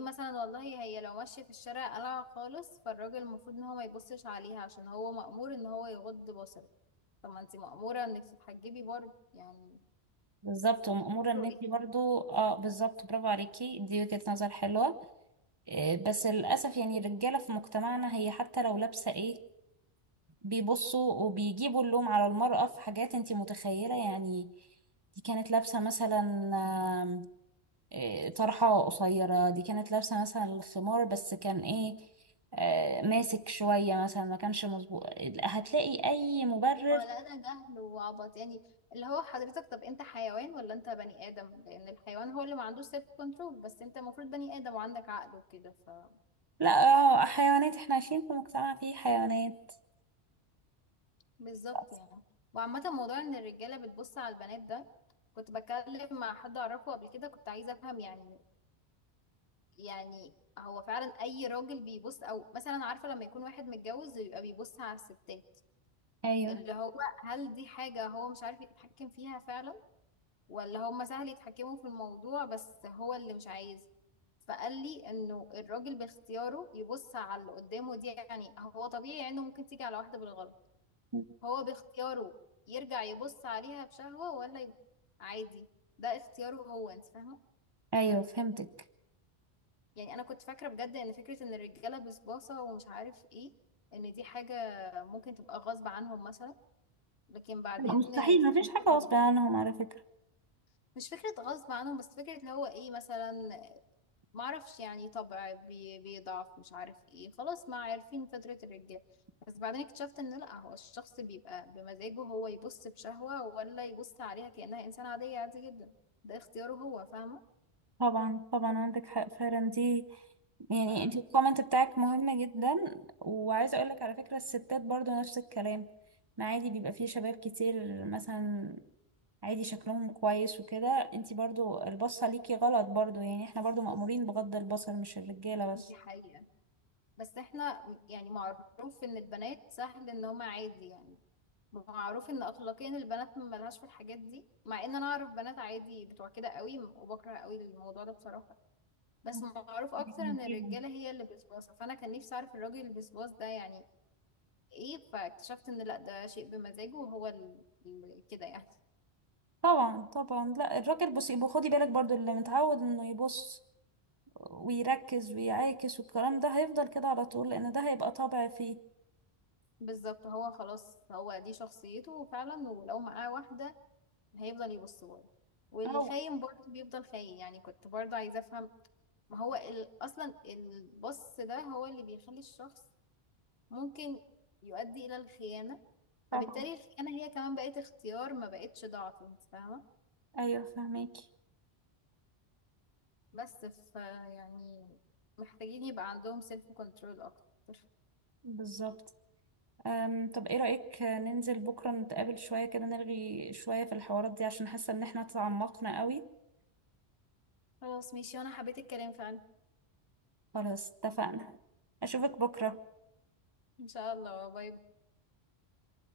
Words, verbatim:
مثلا والله هي لو ماشية في الشارع قلعة خالص، فالراجل المفروض ان هو ما يبصش عليها عشان هو مأمور ان هو يغض بصره. طب ما انتي مأمورة انك تتحجبي برضه يعني. بالظبط، ومأمورة ان انتي رؤية. برضو اه بالظبط، برافو عليكي، دي وجهة نظر حلوة. إيه، بس للأسف يعني الرجالة في مجتمعنا هي حتى لو لابسة ايه بيبصوا وبيجيبوا اللوم على المرأة في حاجات انتي متخيلة يعني. دي كانت لابسة مثلا آم، إيه، طرحة قصيرة، دي كانت لابسة مثلا الخمار بس كان ايه آه، ماسك شوية مثلا، ما كانش مظبوط. هتلاقي أي مبرر. اه لا، ده جهل وعبط يعني. اللي هو حضرتك، طب انت حيوان ولا انت بني ادم؟ لان الحيوان هو اللي ما عندوش سيلف كنترول، بس انت المفروض بني ادم وعندك عقل وكده ف. لا آه، حيوانات، احنا عايشين في مجتمع فيه حيوانات. بالظبط يعني. وعامة موضوع ان الرجالة بتبص على البنات ده، كنت بتكلم مع حد اعرفه قبل كده، كنت عايزة افهم يعني. يعني هو فعلا اي راجل بيبص، او مثلا عارفة لما يكون واحد متجوز يبقى بيبص على الستات، ايوه. اللي هو هل دي حاجة هو مش عارف يتحكم فيها فعلا، ولا هم سهل يتحكموا في الموضوع بس هو اللي مش عايز. فقال لي انه الراجل باختياره يبص على اللي قدامه دي، يعني هو طبيعي انه يعني ممكن تيجي على واحدة بالغلط، هو باختياره يرجع يبص عليها بشهوة ولا يب... عادي. ده اختياره هو، انت فاهمة؟ ايوه فهمتك. يعني انا كنت فاكرة بجد ان فكرة ان الرجالة بسباسة ومش عارف ايه، ان دي حاجة ممكن تبقى غصب عنهم مثلا. لكن لا، بعدين مستحيل، مفيش اكتشفت حاجة غصب عنهم على فكرة. مش فكرة غصب عنهم، بس فكرة اللي هو ايه مثلا، معرفش يعني طبع بي- بيضعف مش عارف ايه، خلاص ما عارفين فطرة الرجال. بس بعدين اكتشفت ان لا، هو الشخص بيبقى بمزاجه هو يبص بشهوة ولا يبص عليها كأنها انسان عادية عادي جدا. ده اختياره هو، فاهمة؟ طبعا طبعا عندك حق فعلا. دي يعني انت الكومنت بتاعك مهم جدا. وعايزة اقولك على فكرة الستات برضو نفس الكلام. ما عادي بيبقى فيه شباب كتير مثلا عادي شكلهم كويس وكده، انت برضو البصة ليكي غلط برضو، يعني احنا برضو مأمورين بغض البصر مش الرجالة دي بس. حقيقة. بس احنا يعني معروف ان البنات سهل ان هما عادي يعني. معروف ان اخلاقيا البنات ملهاش في الحاجات دي، مع ان انا اعرف بنات عادي بتوع كده قوي، وبكره قوي الموضوع ده بصراحة. بس معروف اكتر ان الرجاله هي اللي بسباسه، فانا كان نفسي اعرف الراجل البسباس ده يعني ايه. فاكتشفت ان لا، ده شيء بمزاجه وهو ال- ال- كده يعني. طبعا طبعا. لا الراجل بصي يبقى خدي بالك برضو اللي متعود انه يبص ويركز ويعاكس والكلام ده هيفضل كده على طول، لان ده هيبقى طبع فيه. بالظبط، هو خلاص هو دي شخصيته فعلا، ولو معاه واحده هيفضل يبص برضه. او والخاين برضه بيفضل خاين يعني. كنت برضه عايزه افهم، ما هو ال... اصلا البص ده هو اللي بيخلي الشخص ممكن يؤدي الى الخيانه، طبعا. فبالتالي الخيانه هي كمان بقت اختيار، ما بقتش ضعف، انت فاهمه؟ ايوه فهميكي. بس ف يعني محتاجين يبقى عندهم سيلف كنترول اكتر. بالظبط. أم طب ايه رأيك ننزل بكرة نتقابل شوية كده نرغي شوية في الحوارات دي عشان حاسة ان احنا تعمقنا قوي. خلاص ماشي، وانا حبيت الكلام فعلا. خلاص اتفقنا. اشوفك بكرة. ان شاء الله، باي.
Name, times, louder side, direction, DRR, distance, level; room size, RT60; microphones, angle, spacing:
voice 1, 0.0-6.7 7.2-9.8 11.3-11.6 36.9-38.6 38.9-46.1 51.4-52.2 52.5-54.9 55.4-58.4 59.8-65.0 65.3-65.4 66.5-69.8 70.5-73.8 74.5-80.5 81.4-82.3 82.7-84.7 85.2-85.7 86.0-87.4 90.0-93.5 93.9-96.5 97.3-98.4 98.9-99.1 101.0-103.8 104.3-109.0 109.5-115.9 116.2-117.4 120.9-121.1 135.7-136.5 137.2-141.2 141.7-148.4 149.2-153.8 154.7-158.6 169.8-170.8 171.1-173.7 174.3-175.3 175.7-178.7 179.3-182.7 183.7-184.2 184.6-185.8 186.3-189.8 193.3-195.0 195.4-197.3 197.7-197.8 207.8-209.4 213.8-214.8, left 5 dB, 65° left, 11 dB, 1.3 m, -41 dB
voice 2, 10.4-14.9 15.7-19.4 20.4-24.5 25.2-27.3 27.9-32.0 32.5-37.0 46.6-49.6 51.7-51.8 66.2-66.6 81.1-81.2 87.9-88.7 97.8-99.9 118.0-120.0 120.7-125.9 126.4-128.8 129.4-135.9 149.3-149.4 150.2-150.8 159.6-163.6 164.4-168.8 175.8-176.1 186.3-186.4 190.3-191.2 198.4-199.0 199.8-206.2 210.5-211.5 212.0-212.8, right 3 dB, 25° right, 12 dB, 0.9 m, -31 dB
26.0 x 11.5 x 8.9 m, 0.86 s
omnidirectional pair, 1.1 m